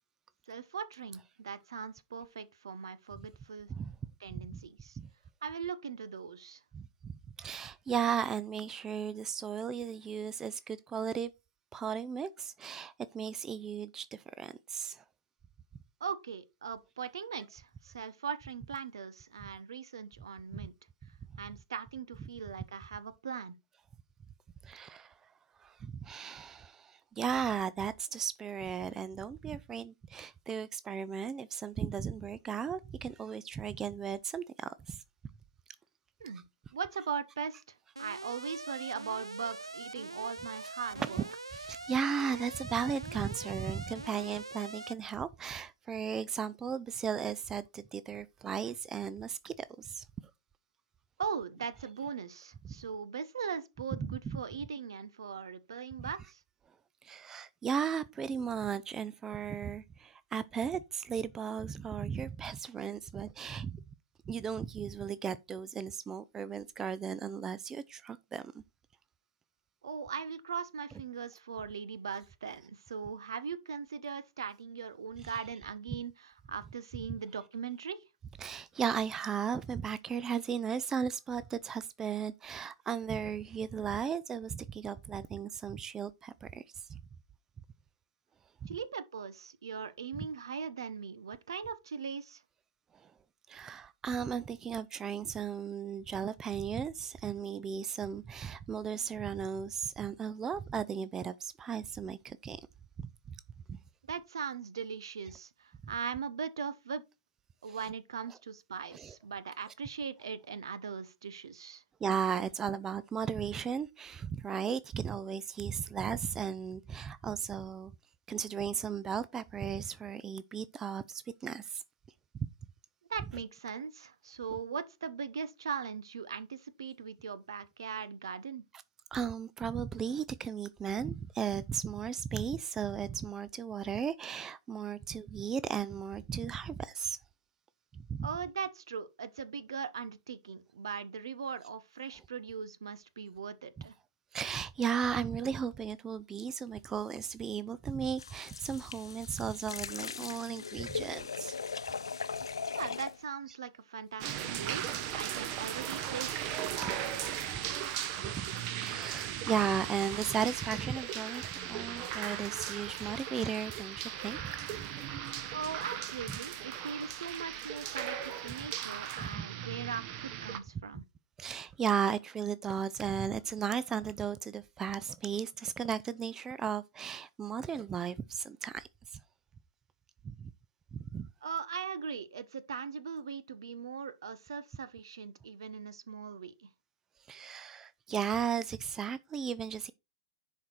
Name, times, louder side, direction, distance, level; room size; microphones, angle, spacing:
voice 1, 0.5-3.7 4.2-5.0 5.4-6.6 16.0-20.7 21.4-23.5 36.2-36.4 36.7-37.6 38.0-41.2 51.2-56.4 69.8-78.0 88.7-92.4 104.1-107.0 107.6-111.8 123.1-128.6 138.2-143.9 152.7-154.9 155.1-156.7 165.5-171.0 181.4-186.7, right 6 dB, 70° right, 1.0 m, -39 dB
voice 2, 6.7-7.1 7.4-11.3 11.7-15.0 20.5-20.7 24.6-25.1 25.6-35.0 41.0-41.3 41.5-50.0 52.6-52.7 53.9-54.4 56.0-56.1 57.0-63.8 64.3-68.6 75.2-75.4 78.4-87.0 90.1-90.3 92.9-93.1 93.5-102.6 103.0-103.4 103.7-103.8 107.7-107.8 108.9-109.2 112.0-117.9 118.3-121.8 122.4-122.5 129.1-137.2 137.9-138.3 144.3-151.6 156.5-157.3 158.2-164.4 166.3-166.4 169.2-169.5 171.4-179.2 180.2-180.5 180.9-181.3 187.3-189.9, right 7 dB, 20° right, 0.5 m, -36 dB
Alarm, 38.0-44.9, right 2 dB, 85° right, 0.4 m, -43 dB
sound 1, 148.2-153.2, left 5 dB, 75° left, 0.4 m, -39 dB
sound 2, 154.2-170.6, right 11 dB, 40° right, 1.2 m, -37 dB
10.5 x 4.7 x 4.4 m
figure-of-eight pair, 105°, 3 cm